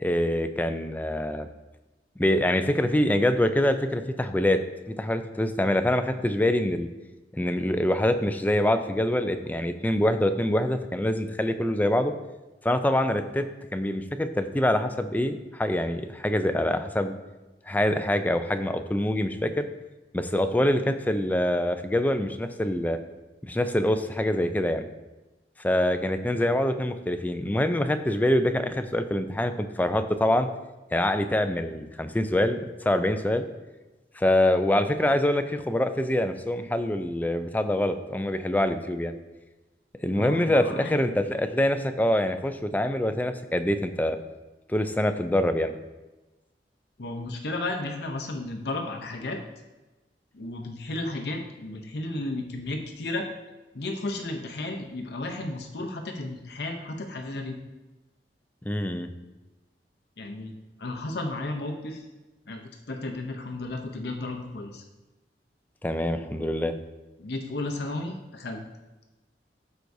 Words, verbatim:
إيه كان آه، بي- يعني الفكره فيه يعني جدول كده، الفكره فيه تحويلات، في تحويلات انت لازم تعملها. فانا ما خدتش بالي ان ال... ان ال- الوحدات مش زي بعض في الجدول، يعني اتنين بوحده واتنين بوحده، فكان لازم تخلي كله زي بعضه. فانا طبعا رتبت، كان بي... مش فاكر الترتيب على حسب ايه حاجه، يعني حاجه زي على حسب ح- حاجه او حجم او طول موجي، مش فاكر. بس الاطوال اللي كانت في ال- في الجدول مش نفس ال... مش نفس القص، حاجه زي كده يعني. فكان اتنين زي بعض واتنين مختلفين. المهم ما خدتش بالي، وده كان اخر سؤال في الامتحان، كنت فرهطت طبعا، يعني عقلي تعب من خمسين سؤال، تسعة وأربعين سؤال. ف وعلى فكره عايز اقول لك في خبراء فيزياء نفسهم حلوا البتاع ده غلط، هم بيحلوه على اليوتيوب يعني. المهم ففي الاخر انت هتلا- هتلاقي نفسك اه يعني خش وتعامل، وهتلاقي نفسك اديت انت طول السنه بتتدرب يعني. والمشكلة بقى إن إحنا مثلا بنتدرب على حاجات وبنحل حاجات وبنحل كميات كتيرة. نيجي نخش الامتحان يبقى واحد مسطول حاطط الامتحان حاطط حاجة غريبة. امم. يعني أنا حصل معايا موقف. أنا كنت في تالتة إعدادي، الحمد لله كنت جايب درجة كويسة. تمام الحمد لله. جيت في أولى ثانوي دخلت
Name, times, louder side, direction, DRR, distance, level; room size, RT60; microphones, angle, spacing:
voice 1, 0.0-1.5 2.2-4.6 5.0-6.9 7.3-12.1 12.6-13.5 13.7-17.1 17.7-19.7 20.1-23.0 23.4-24.8 25.6-30.5 30.9-33.5 34.2-39.2 40.0-44.2 44.7-45.7 58.7-59.1 65.8-66.7, left 1 dB, 10° left, 8 dB, 0.4 m, -25 dB
voice 2, 40.2-41.0 47.0-49.4 50.3-53.3 53.7-57.6 60.2-60.5 60.8-62.0 62.5-62.6 62.9-64.8 67.2-68.6, left 2 dB, 65° left, 3 dB, 0.7 m, -33 dB
13.0 x 4.6 x 2.7 m, 1.1 s
head